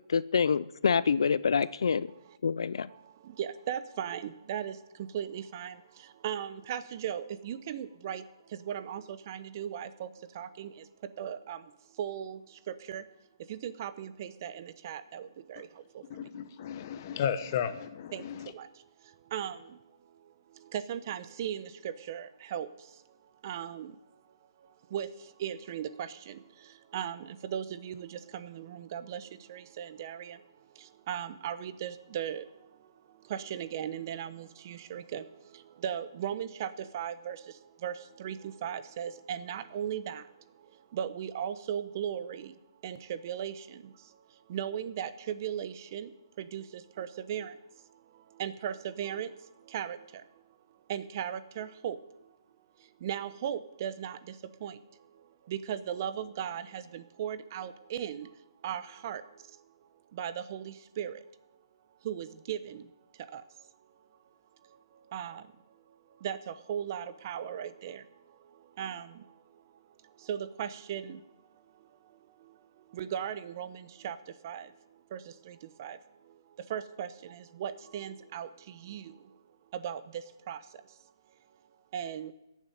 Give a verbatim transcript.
the thing snappy with it, but I can't do it right now. Yeah, that's fine. That is completely fine. Um, Pastor Joe, if you can write, because what I'm also trying to do while folks are talking is put the um, full scripture. If you can copy and paste that in the chat, that would be very helpful for me. Uh, sure. Thank you so much. Um, because sometimes seeing the scripture helps um, with answering the question. Um, and for those of you who just come in the room, God bless you, Teresa and Daria. Um, I'll read the, the question again, and then I'll move to you, Sharika. The Romans chapter five, verses verse three through five says, "And not only that, but we also glory in tribulations, knowing that tribulation produces perseverance, and perseverance, character, and character, hope. Now hope does not disappoint, because the love of God has been poured out in our hearts by the Holy Spirit, who was given to us." Um, that's a whole lot of power right there. Um, so the question regarding Romans chapter five, verses three through five, the first question is, what stands out to you about this process? And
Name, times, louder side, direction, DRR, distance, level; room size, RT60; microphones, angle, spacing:
voice 1, 0.1-2.1 2.4-2.9, left 6 dB, 65° left, 18 dB, 0.5 m, -26 dB
voice 2, 2.9-13.1 13.4-16.3 18.1-52.4 52.8-61.2 61.9-64.3 64.6-69.7 70.0-81.5 81.9-82.3, right 9 dB, 40° right, 13 dB, 0.9 m, -39 dB
voice 3, 16.1-18.5, left 8 dB, 35° left, 11 dB, 1.2 m, -34 dB
16.0 x 7.4 x 9.3 m, 0.92 s
hypercardioid pair, 150°, 3 cm